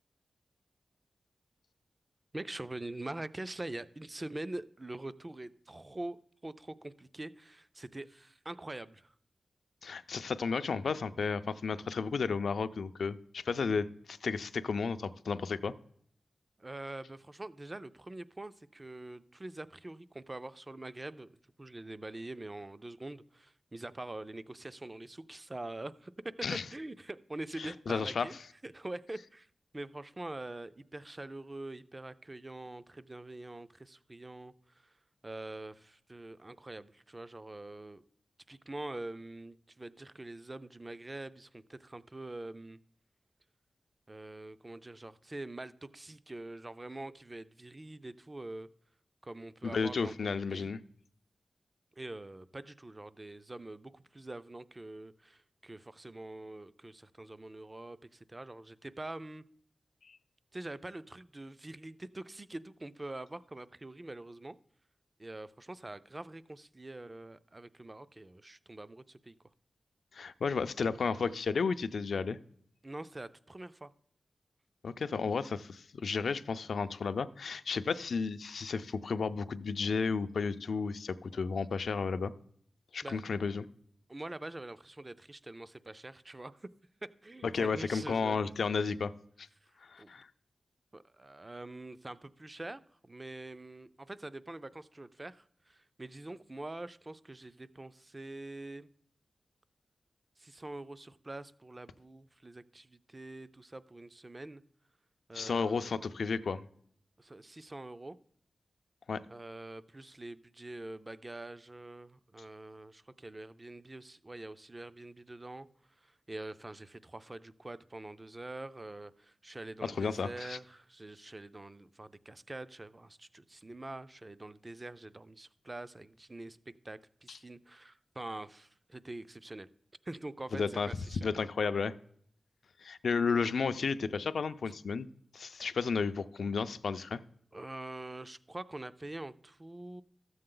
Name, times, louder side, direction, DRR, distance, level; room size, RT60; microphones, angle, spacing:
voice 1, 2.3-9.1 16.6-29.5 29.7-34.9 35.2-38.0 38.5-42.8 44.1-48.7 49.2-50.7 52.0-59.4 60.5-64.6 65.2-69.4 72.8-73.9 83.0-83.2 84.1-86.7 87.2-88.9 89.6-89.7 90.0-90.2 90.9-98.9 100.4-104.6 105.3-106.0 107.2-108.2 109.3-115.7 116.0-126.6 126.8-129.7 130.1-131.3 137.5-140.0, right 2 dB, 25° right, 15 dB, 0.3 m, -45 dB
voice 2, 9.8-15.7 26.4-26.6 27.6-28.3 49.7-50.8 60.1-60.2 70.1-72.4 74.8-82.3 82.9-83.7 87.5-89.1 89.4-89.5 89.8-90.3 105.3-106.6 109.1-109.2 119.8-120.6 127.3-127.4 130.5-131.9 132.8-135.1 135.3-137.2, left 5 dB, 80° left, 13 dB, 0.4 m, -33 dB
13.0 x 7.8 x 3.8 m, 0.66 s
wide cardioid pair, 125°, 0 cm